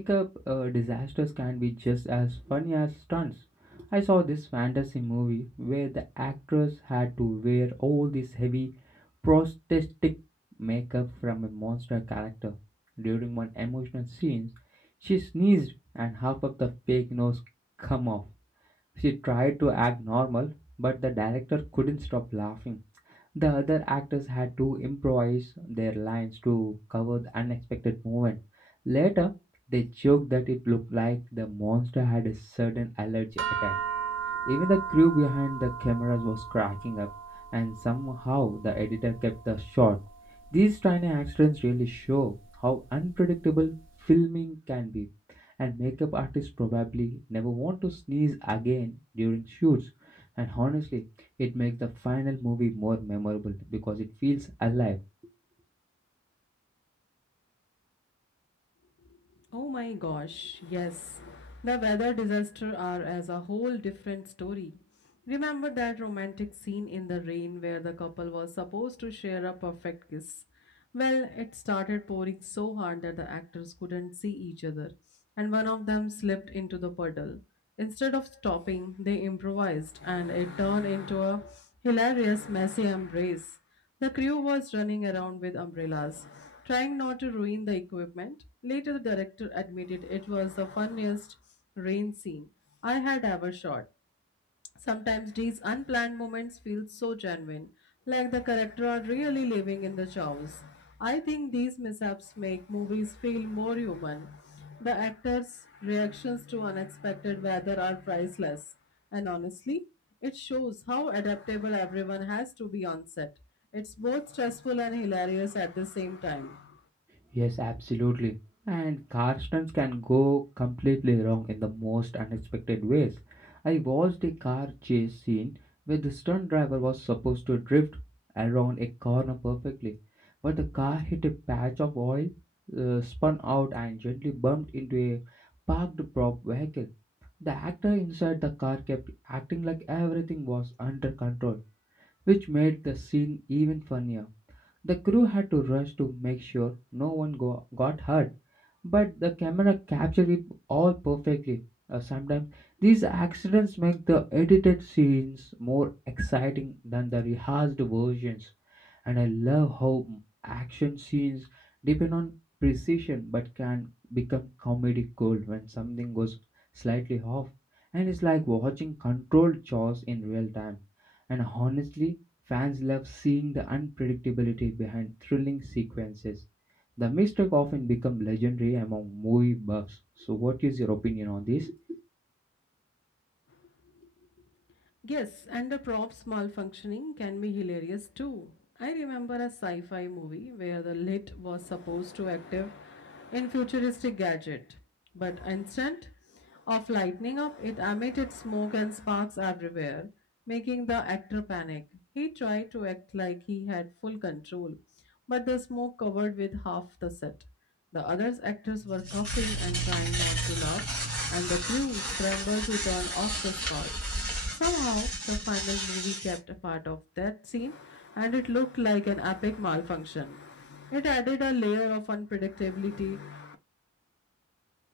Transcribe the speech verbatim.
Makeup uh, disasters can be just as funny as stunts. I saw this fantasy movie where the actress had to wear all this heavy prosthetic makeup from a monster character. During one emotional scene, she sneezed and half of the fake nose come off. She tried to act normal, but the director couldn't stop laughing. The other actors had to improvise their lines to cover the unexpected moment. Later, they joked that it looked like the monster had a sudden allergy attack. Even the crew behind the cameras was cracking up, and somehow the editor kept the shot. These tiny accidents really show how unpredictable filming can be, and makeup artists probably never want to sneeze again during shoots. And honestly, it makes the final movie more memorable because it feels alive. Oh my gosh, yes. The weather disaster are as a whole different story. Remember that romantic scene in the rain where the couple was supposed to share a perfect kiss? Well, it started pouring so hard that the actors couldn't see each other, and one of them slipped into the puddle. Instead of stopping, they improvised, and it turned into a hilarious, messy embrace. The crew was running around with umbrellas, trying not to ruin the equipment. Later, the director admitted it was the funniest rain scene I had ever shot. Sometimes these unplanned moments feel so genuine, like the character are really living in the chaos. I think these mishaps make movies feel more human. The actors' reactions to unexpected weather are priceless, and honestly, it shows how adaptable everyone has to be on set. It's both stressful and hilarious at the same time. Yes, absolutely. And car stunts can go completely wrong in the most unexpected ways. I watched a car chase scene where the stunt driver was supposed to drift around a corner perfectly, but the car hit a patch of oil, uh, spun out, and gently bumped into a parked prop vehicle. The actor inside the car kept acting like everything was under control, which made the scene even funnier. The crew had to rush to make sure no one go- got hurt, but the camera captured it all perfectly. Uh, sometimes these accidents make the edited scenes more exciting than the rehearsed versions, and I love how action scenes depend on precision but can become comedic gold when something goes slightly off. And it's like watching controlled chores in real time. And honestly, fans love seeing the unpredictability behind thrilling sequences. The mistake often become legendary among movie buffs. So, what is your opinion on this? Yes, and the props malfunctioning can be hilarious too. I remember a sci fi movie where the lit was supposed to active in futuristic gadget, but instant of lighting up, it emitted smoke and sparks everywhere, making the actor panic. He tried to act like he had full control, but the smoke covered with half the set. The other actors were coughing and trying not to laugh, and the crew scrambled to turn off the spot. Somehow, the final movie kept a part of that scene, and it looked like an epic malfunction. It added a layer of unpredictability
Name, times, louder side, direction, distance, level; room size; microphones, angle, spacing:
voice 1, 0.0-3.3 3.7-8.7 9.2-10.1 10.6-12.5 13.0-14.5 15.0-17.4 17.8-18.2 19.0-20.5 20.8-22.8 23.1-27.6 27.8-29.3 29.7-33.3 33.6-33.7 34.5-37.1 37.5-40.0 40.5-43.7 44.0-45.1 45.4-51.0 51.4-55.0 117.3-118.3 118.7-122.4 122.7-125.5 125.9-127.9 128.4-129.9 130.4-132.3 132.7-136.9 137.4-139.0 139.3-141.6 142.3-144.3 144.8-148.3 148.8-150.4 150.7-151.6 151.9-155.9 156.2-158.5 158.7-162.3 162.6-166.3 166.8-167.5 167.9-170.8 171.3-172.1 172.5-176.3 177.0-182.0, right 1 dB, 10° right, 0.3 m, -28 dB
sound 1, 33.4-43.9, right 7 dB, 90° right, 0.5 m, -38 dB
voice 2, 59.5-64.7 65.3-70.2 70.9-74.9 75.4-77.4 77.8-83.5 84.0-88.4 88.6-91.3 91.8-92.5 92.8-93.8 94.9-97.7 98.1-108.6 109.1-109.8 110.2-113.3 113.7-116.8 185.0-188.5 188.8-194.7 195.1-196.1 196.5-200.1 200.5-201.8 202.2-204.8 205.3-207.3 207.9-210.8 211.3-213.9 214.6-223.6, left 3 dB, 60° left, 0.5 m, -32 dB
sound 2, 208.8-216.4, right 1 dB, 5° left, 1.0 m, -33 dB
2.8 x 2.2 x 2.4 m
head